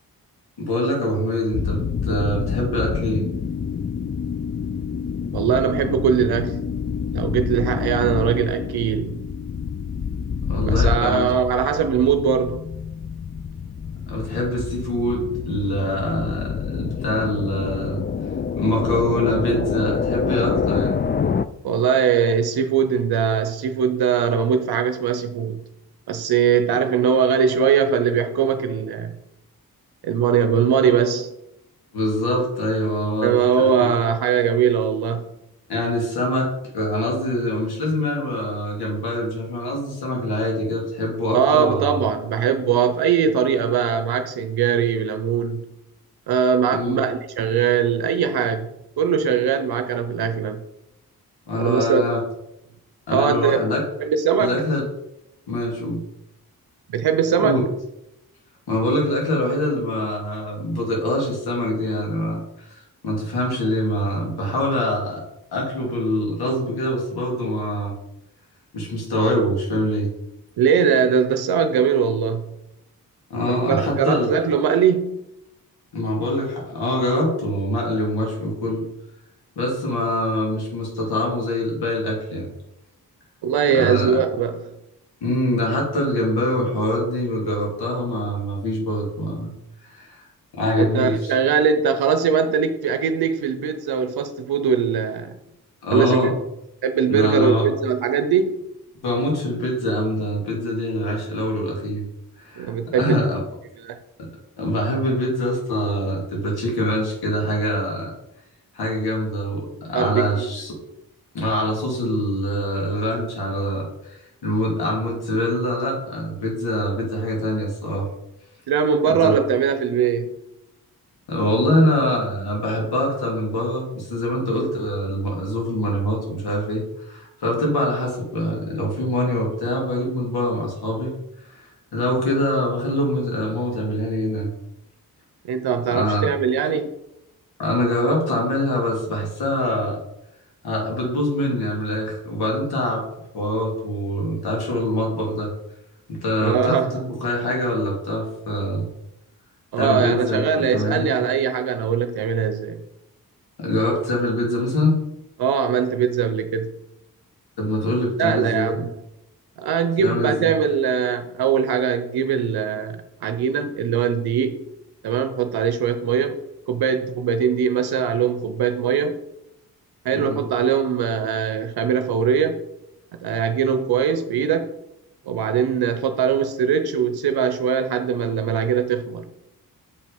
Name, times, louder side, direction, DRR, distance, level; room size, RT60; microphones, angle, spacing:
voice 1, 0.6-3.2 10.5-11.3 14.1-18.0 18.5-20.9 31.9-33.9 35.7-36.5 36.7-42.0 46.7-47.0 51.5-52.2 53.1-53.8 54.4-54.8 55.5-56.0 57.4-57.6 58.7-65.2 65.5-67.9 68.7-70.1 73.3-74.3 75.9-78.8 79.6-82.5 83.7-84.2 85.2-89.5 89.8-90.3 90.5-91.3 95.8-96.3 97.1-97.7 99.0-102.0 102.4-103.4 104.6-108.1 108.7-110.8 111.3-118.1 119.1-119.3 121.3-131.1 131.5-134.5 135.9-136.3 137.6-140.0 140.6-143.0 143.3-145.5 146.1-148.9 149.8-151.1 153.6-155.0 157.6-158.8 160.0-160.5 170.1-170.4, left 1 dB, 90° left, -2 dB, 2.9 m, -24 dB
sound 1, 1.5-21.5, left 6 dB, 30° left, 0.4 m, -27 dB
voice 2, 5.3-6.6 7.1-9.2 10.5-12.6 21.6-25.6 26.1-29.1 30.0-31.3 33.2-35.3 41.3-45.7 46.3-48.7 49.0-50.6 51.6-52.0 53.1-53.6 54.0-54.6 56.9-57.6 70.6-72.5 73.5-75.2 83.4-84.6 90.8-95.4 95.9-96.3 96.8-98.5 102.6-103.3 103.8-104.0 109.9-110.5 118.7-120.3 135.5-136.9 146.4-147.0 149.7-152.8 155.4-156.7 158.2-158.9 159.6-164.6 165.0-166.4 166.7-169.2 170.0-172.6 173.2-174.7 175.3-179.2, right 7 dB, 85° right, 9 dB, 0.7 m, -21 dB
6.9 x 5.3 x 5.3 m, 0.84 s
cardioid pair, 65°, 37 cm